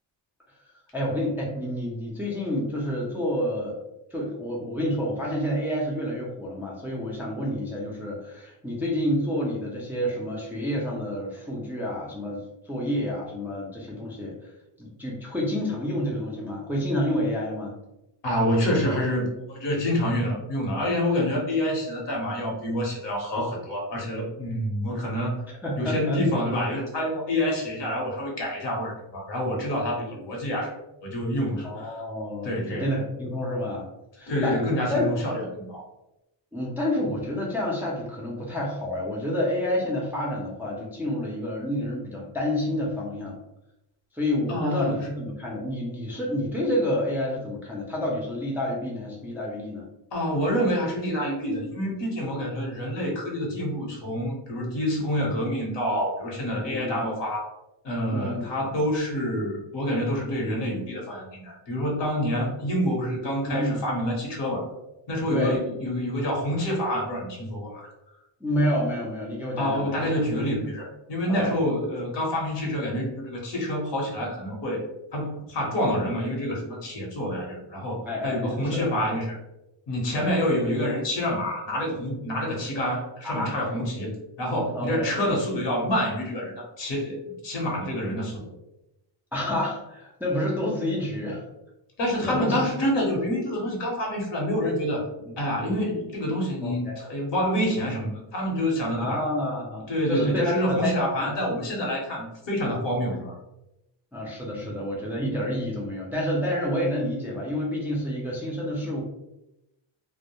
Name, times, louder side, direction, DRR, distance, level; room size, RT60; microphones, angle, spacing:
voice 1, 0.9-3.8 4.1-14.5 14.8-17.8 25.5-26.2 31.6-33.9 34.2-35.1 36.5-43.4 44.1-49.9 56.6-57.0 58.1-58.4 63.5-63.8 65.3-65.6 68.4-70.1 70.4-70.5 71.3-71.6 78.0-78.9 80.1-80.3 83.2-83.6 84.7-85.1 89.3-91.4 92.2-92.7 95.6-95.8 96.6-97.0 98.9-101.3 104.1-109.0, left 1 dB, 5° right, -4 dB, 0.4 m, -29 dB
voice 2, 18.2-25.4 25.8-30.7 31.0-31.9 32.4-32.9 34.3-35.9 44.5-45.1 50.1-57.5 57.8-64.7 65.1-67.9 69.6-74.8 75.1-79.4 79.9-87.2 87.4-88.5 92.0-95.0 95.4-99.2 99.9-103.3, equal, 65° left, -1 dB, 1.0 m, -27 dB
2.1 x 2.1 x 2.9 m, 0.91 s
cardioid pair, 110°, 46 cm